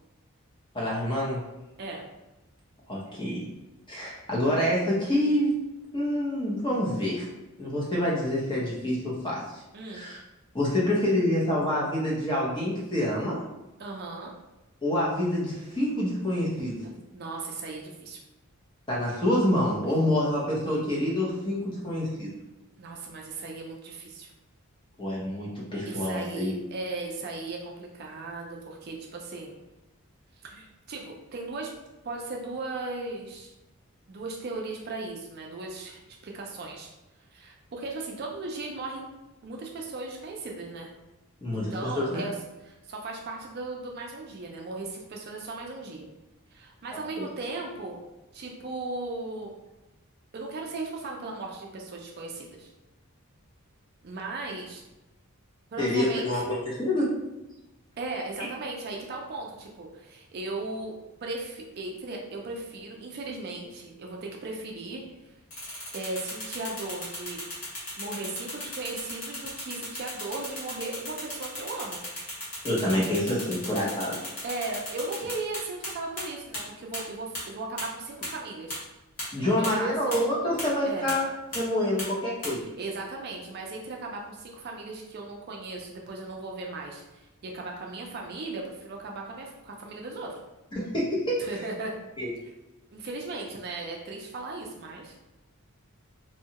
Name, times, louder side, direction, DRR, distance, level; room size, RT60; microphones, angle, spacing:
voice 1, 0.7-1.4 2.9-3.4 3.9-5.5 5.9-7.3 7.6-9.6 9.9-10.2 10.5-13.4 14.8-16.8 18.9-22.3 25.0-26.6 41.4-42.3 46.9-47.3 55.8-57.1 72.6-74.2 79.3-81.3 81.5-82.6 90.7-91.4 92.2-92.3, left 1 dB, 20° left, -5 dB, 0.6 m, -27 dB
voice 2, 13.8-14.3 17.1-18.2 22.8-24.3 25.9-29.6 30.4-31.7 32.0-33.5 34.1-36.9 37.3-39.1 39.4-40.9 41.5-42.4 42.6-46.1 46.5-48.0 48.3-49.5 50.3-52.7 54.0-54.8 55.7-56.3 58.0-60.9 61.2-65.0 65.9-67.4 68.0-72.0 74.4-78.8 79.4-80.1 80.8-81.1 82.8-90.3 91.4-92.0 92.9-95.1, right 3 dB, 45° right, 0 dB, 0.4 m, -37 dB
sound 1, 65.5-75.9 76.2-76.3 76.5-76.6 76.9-77.0 77.3-77.4 77.8-77.9 78.2-78.3 78.7-78.8 79.2-79.3 79.6-79.7 80.1-80.2 80.6-80.7 81.1-81.2 81.5-81.6 82.0-82.1 82.4-82.5, left 1 dB, 40° left, 1.0 m, -35 dB
2.7 x 2.3 x 2.8 m, 0.99 s
head